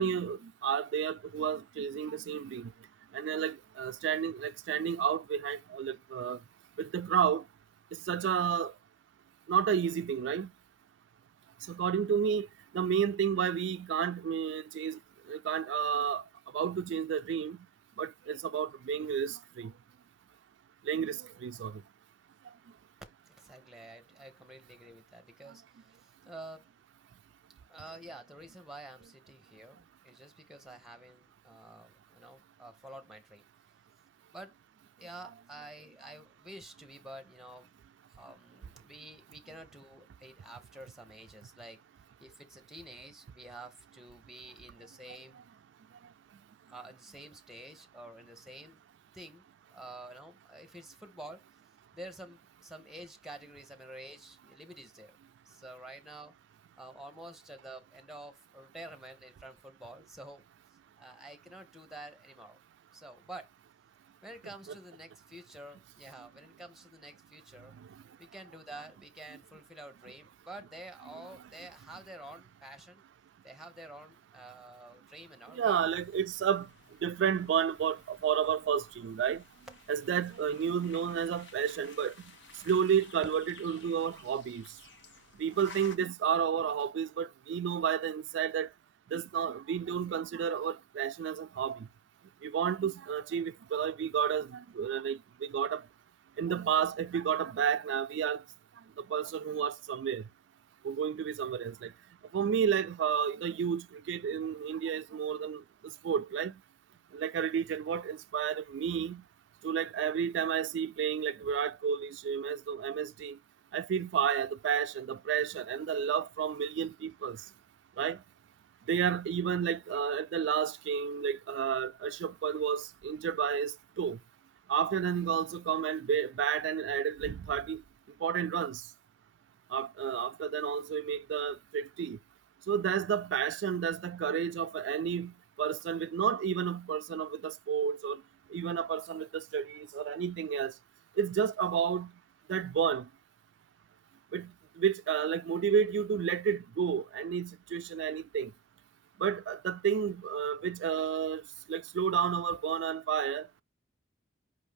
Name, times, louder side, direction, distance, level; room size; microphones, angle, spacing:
voice 1, 0.0-2.7 3.1-6.4 6.8-7.4 7.9-8.7 9.5-10.5 11.7-12.5 12.7-15.0 15.3-16.2 16.5-17.6 18.0-19.7 20.9-21.8 75.5-76.7 77.0-79.4 79.9-82.1 82.7-84.6 85.4-88.7 89.1-91.9 92.4-95.8 96.4-98.4 99.1-100.2 100.8-101.9 102.3-105.6 106.0-106.5 107.1-109.2 109.6-113.4 113.7-117.4 118.0-118.2 118.9-124.2 124.7-127.8 128.2-128.8 129.7-132.2 132.7-135.3 135.6-138.2 138.5-140.7 141.2-142.1 142.5-143.1 144.3-144.5 144.8-148.5 149.2-151.4 151.7-153.5, right 7 dB, 75° right, 0.3 m, -31 dB
voice 2, 23.3-26.7 27.7-33.4 34.3-34.5 35.0-37.7 38.2-41.8 42.2-45.4 46.7-48.8 49.1-51.4 51.9-55.2 55.4-56.3 56.8-60.4 61.0-62.6 62.9-63.5 64.2-67.7 68.2-73.0 73.4-75.8, right 1 dB, ahead, 0.8 m, -49 dB
sound 1, 75.7-86.0, left 4 dB, 75° left, 0.9 m, -55 dB
5.3 x 2.6 x 3.4 m
head